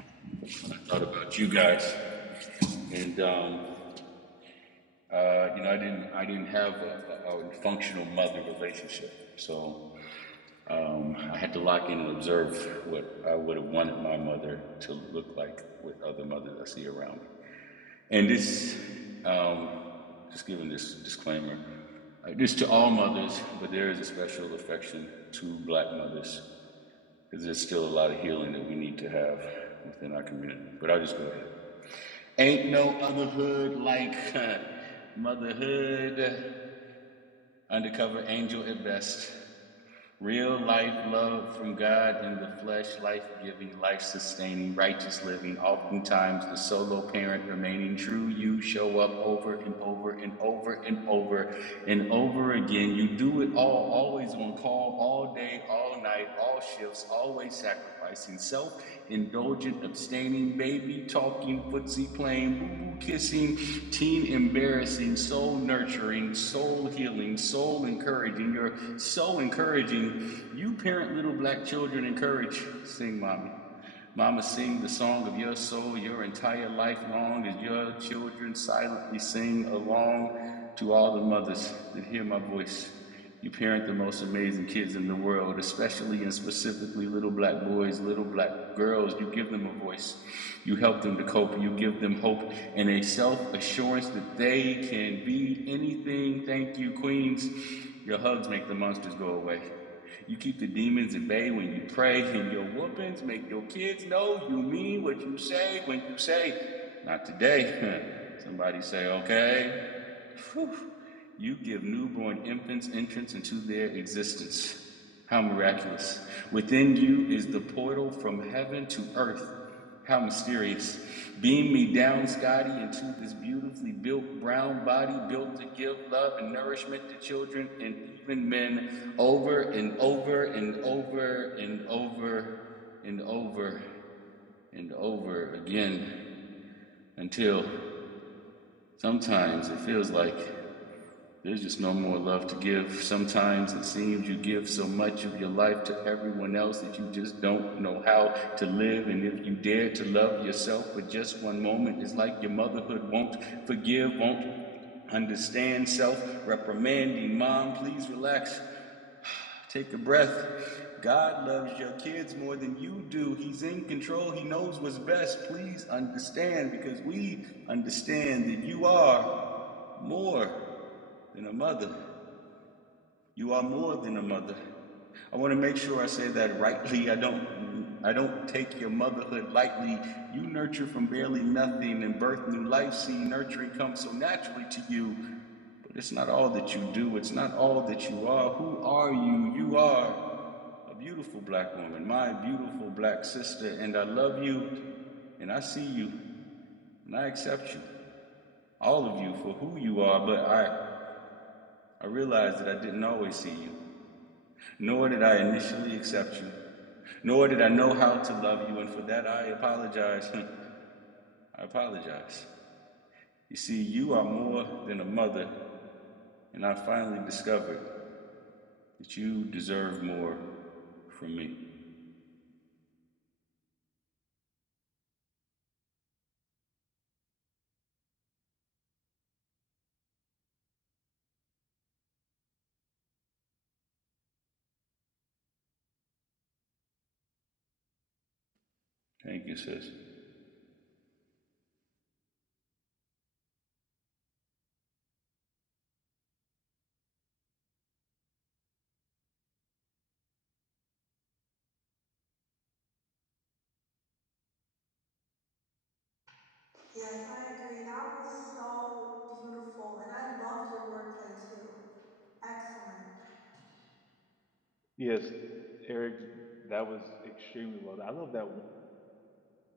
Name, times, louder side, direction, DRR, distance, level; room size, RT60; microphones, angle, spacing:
voice 1, 0.2-3.6 4.5-4.6 5.1-9.1 9.4-10.4 10.7-15.5 15.8-19.7 20.3-21.8 22.2-26.4 27.3-31.5 31.8-36.5 37.7-39.4 39.9-57.8 58.0-73.5 73.8-99.7 100.1-106.5 107.0-108.0 108.5-109.8 110.4-110.9 111.4-114.8 115.3-119.4 120.0-125.5 125.7-132.5 133.0-134.0 134.7-136.3 137.2-137.9 139.0-140.6 141.4-154.4 155.1-158.8 159.2-167.4 167.7-169.3 170.0-170.6 171.3-172.0 173.4-174.7 175.1-185.4 185.9-190.2 190.9-194.7 195.4-196.2 197.1-197.8 198.8-200.7 202.0-203.7 204.6-206.5 207.0-210.4 211.6-212.4 213.5-215.5 216.5-217.8 219.1-220.4 221.1-221.5 239.2-239.9, right 3 dB, 45° right, 9 dB, 0.6 m, -30 dB
sound 1, 61.5-65.4 66.2-67.7, equal, 65° right, 3.1 m, -48 dB
voice 2, 256.7-261.8 262.4-263.4 263.7-263.8, right 1 dB, 20° right, -5 dB, 3.7 m, -42 dB
voice 3, 265.0-265.3 265.8-268.6, left 1 dB, 10° left, 6 dB, 0.5 m, -38 dB
13.0 x 8.0 x 9.4 m, 2.8 s
head